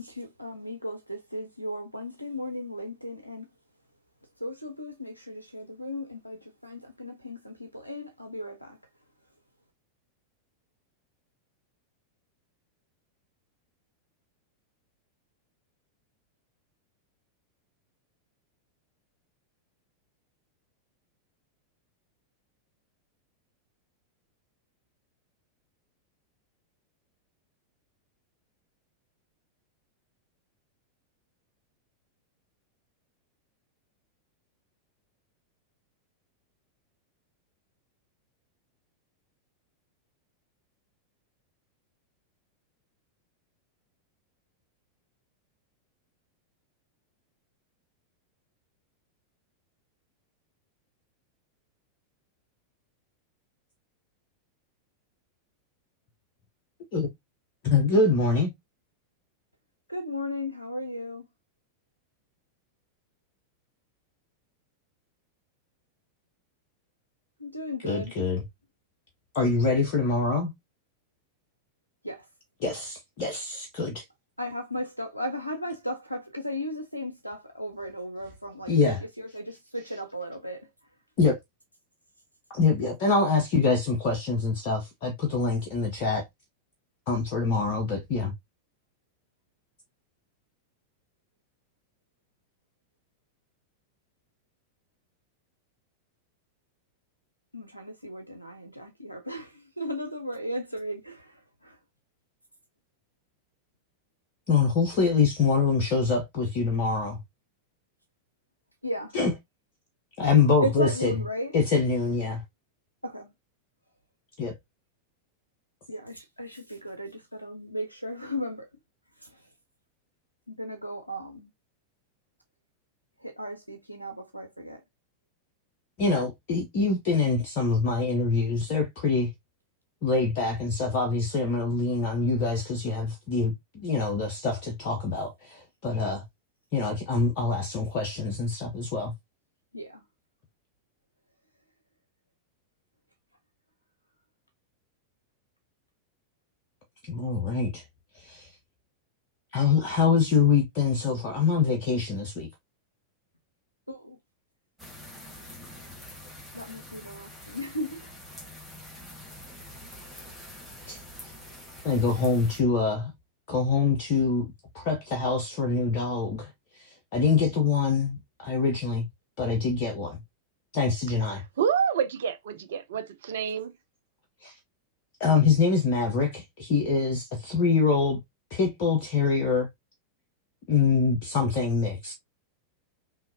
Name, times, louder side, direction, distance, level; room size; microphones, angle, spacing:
voice 1, 0.0-3.5 4.4-8.8 59.9-61.3 67.4-68.2 72.0-72.3 74.4-80.7 97.5-101.8 108.8-109.2 110.6-111.6 113.0-113.3 115.9-118.7 119.2-119.5 120.5-121.5 123.2-124.8 139.7-140.0 153.9-154.2 156.5-158.2, equal, 90° left, 0.5 m, -36 dB
voice 2, 57.6-58.5 67.8-68.4 69.3-70.5 72.6-74.0 78.7-79.0 81.2-81.4 82.5-86.3 87.1-88.3 104.5-107.2 109.1-109.3 110.2-111.1 111.5-112.4 114.4-114.5 126.0-129.3 130.0-136.2 136.7-139.1 147.0-147.8 148.1-148.5 149.5-152.5 160.9-161.0 161.8-163.1 163.5-164.5 164.7-169.1 169.4-170.2 170.7-171.4 174.4-174.6 175.2-178.2 178.5-179.7 180.7-182.1, left 4 dB, 45° left, 0.9 m, -25 dB
sound 1, 154.8-162.6, left 1 dB, 5° right, 1.4 m, -45 dB
voice 3, 171.6-173.7, right 7 dB, 60° right, 0.5 m, -27 dB
3.8 x 2.7 x 2.7 m
figure-of-eight pair, 90°, 0 cm